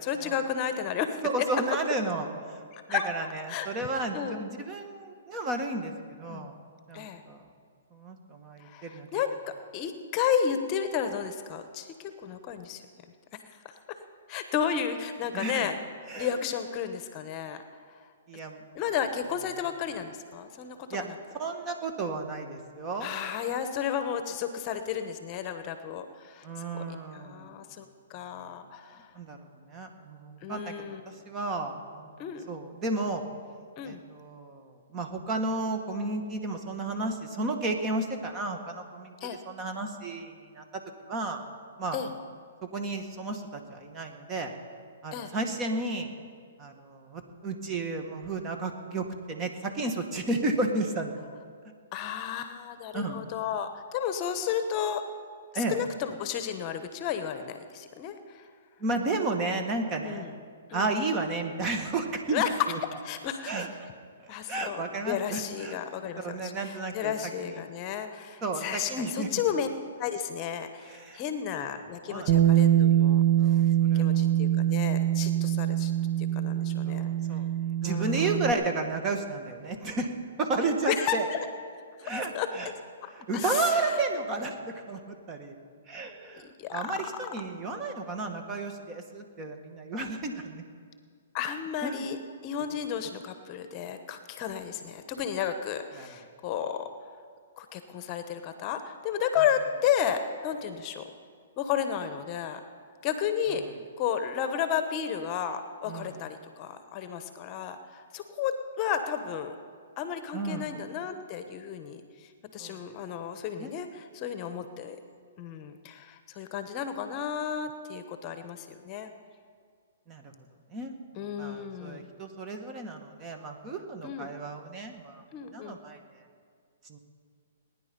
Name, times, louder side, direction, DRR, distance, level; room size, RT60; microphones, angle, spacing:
voice 1, 0.0-1.2 2.7-3.1 3.5-4.4 6.3-6.5 6.9-7.2 8.6-12.8 13.3-13.4 13.9-14.0 14.3-15.8 16.1-17.6 18.7-21.2 23.0-26.5 26.7-26.8 27.1-29.1 30.4-31.2 32.2-32.4 33.8-34.0 39.2-39.4 41.9-42.1 45.1-45.3 51.9-55.0 55.5-58.5 60.0-60.3 60.7-60.9 62.3-62.5 63.0-63.7 64.3-69.7 70.0-73.2 73.5-73.7 73.9-75.9 76.2-77.1 77.8-78.4 80.9-81.4 82.3-82.5 83.0-84.0 86.3-86.9 91.3-96.9 97.6-101.1 101.6-102.6 103.0-103.6 104.0-109.6 110.0-115.0 115.4-119.1 121.2-122.0 124.0-124.3 125.3-125.8, left 8 dB, 35° left, 9 dB, 1.0 m, -33 dB
voice 2, 1.2-2.6 2.9-5.9 6.2-6.5 6.9-7.5 7.9-9.1 15.3-15.7 16.1-16.5 18.3-18.6 20.9-21.0 21.3-23.1 26.4-27.6 29.1-32.2 32.5-33.2 33.8-39.1 39.4-41.4 41.8-42.0 42.6-44.5 45.0-46.1 46.6-51.1 52.9-53.2 55.5-55.8 58.8-60.3 60.7-62.4 62.7-62.8 63.4-63.7 64.2-65.8 66.2-67.6 68.4-69.3 70.8-71.2 71.5-71.7 72.0-72.3 73.4-74.3 76.8-77.5 77.8-80.1 80.4-81.3 82.0-82.7 83.1-85.5 85.9-90.6 91.8-92.0 96.0-96.1 105.9-106.1 110.3-110.7 112.6-113.0 113.6-113.8 120.1-120.2 120.7-125.2 125.5-126.0 126.8-127.0, right 2 dB, 25° right, 5 dB, 1.8 m, -33 dB
Bass guitar, 72.3-78.5, right 11 dB, 45° right, 0.8 m, -24 dB
20.5 x 10.0 x 5.4 m, 2.1 s
hypercardioid pair, 135°, 0 cm